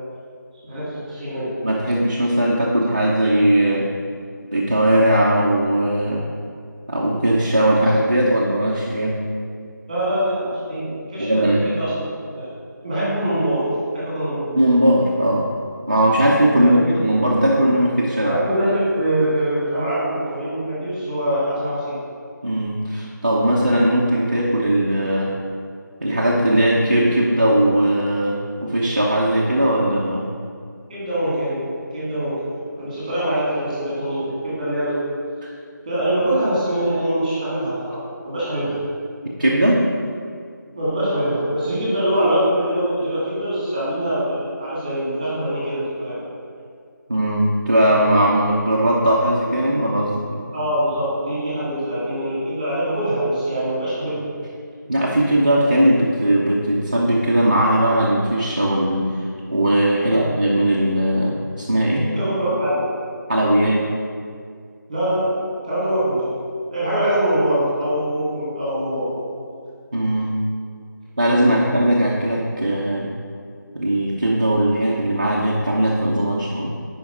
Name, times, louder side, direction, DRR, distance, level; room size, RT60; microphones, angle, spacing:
voice 1, 0.6-1.5 9.9-12.1 12.4-12.5 12.8-13.7 13.9-14.6 16.6-17.0 18.2-22.0 30.9-35.0 35.8-38.0 38.2-38.8 40.7-46.2 50.5-54.3 60.0-60.3 62.1-62.9 64.9-65.4 65.7-66.4 66.7-69.1, right 1 dB, 10° right, -10 dB, 1.9 m, -23 dB
voice 2, 1.6-3.9 4.5-6.3 6.9-9.2 11.2-11.7 14.5-15.5 15.9-18.3 22.4-25.3 26.0-30.3 39.4-39.8 47.1-50.4 54.9-62.1 63.3-63.9 69.9-70.3 71.2-73.1 73.7-76.7, right 1 dB, 30° right, -4 dB, 0.6 m, -19 dB
9.4 x 5.2 x 3.7 m, 2.2 s
figure-of-eight pair, 175°, 11 cm